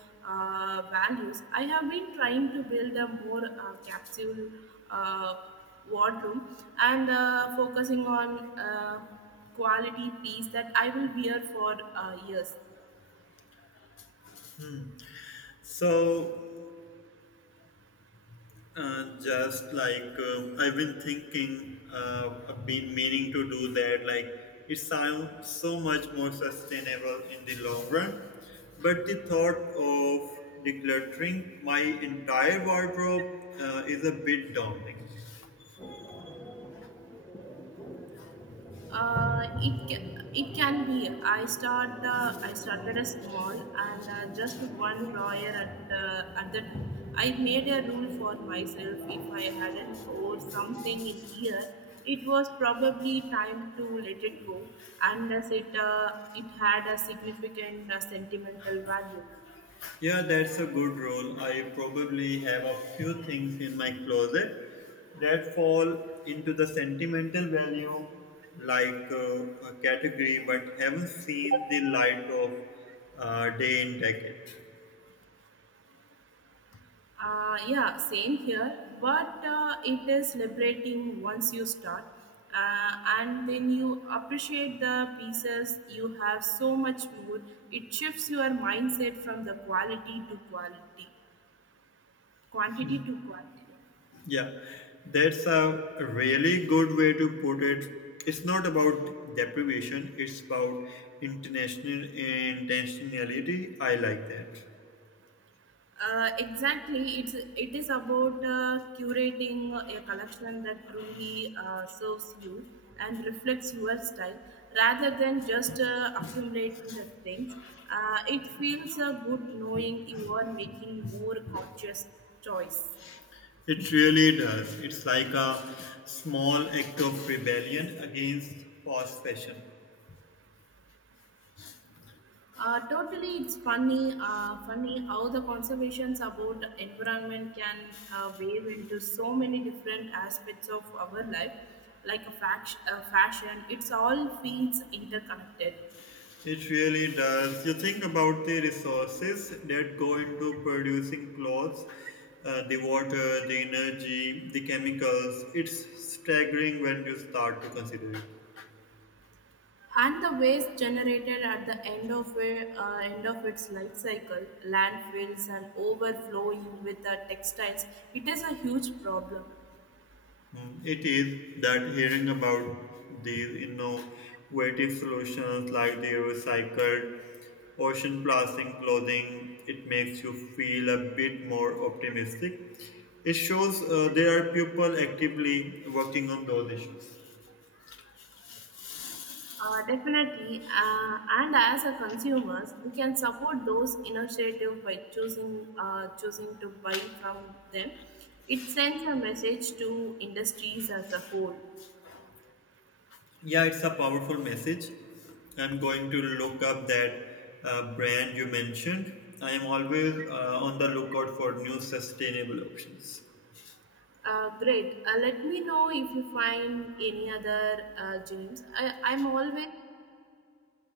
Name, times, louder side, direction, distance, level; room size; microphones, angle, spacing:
voice 1, 0.2-4.5 4.9-5.4 5.9-6.5 6.8-9.1 9.6-12.4 38.9-40.0 40.3-46.9 47.1-51.7 52.0-54.6 55.0-59.2 71.5-71.7 77.2-82.0 82.5-87.4 87.7-91.1 92.5-93.4 106.0-112.6 113.0-114.4 114.7-117.5 117.9-122.0 122.4-122.7 132.6-141.5 142.0-145.7 159.9-167.8 168.1-169.5 189.6-197.9 198.5-201.6 214.2-219.7, right 4 dB, 70° right, 0.8 m, -31 dB
voice 2, 14.2-16.4 18.7-24.3 24.7-28.2 28.5-30.3 30.6-33.3 33.6-35.4 58.6-58.7 59.8-64.6 65.1-66.0 66.3-68.1 68.5-72.6 73.2-74.6 92.8-93.0 94.1-97.9 98.3-104.6 111.0-111.2 115.7-115.8 116.2-116.3 116.9-117.0 119.7-119.9 120.1-120.2 121.0-121.2 121.5-121.7 123.0-123.2 123.7-128.6 128.9-129.6 131.6-131.7 146.4-152.1 152.4-158.3 158.6-158.7 170.5-172.8 173.1-177.1 177.8-182.9 183.2-186.9 187.9-188.0 188.5-189.6 196.9-197.1 202.0-202.2 203.4-204.9 205.3-207.2 207.6-209.1 209.4-213.2, left 4 dB, 75° left, 0.9 m, -30 dB
sound 1, 35.8-51.0, equal, 15° left, 1.1 m, -41 dB
27.0 x 13.0 x 7.6 m
head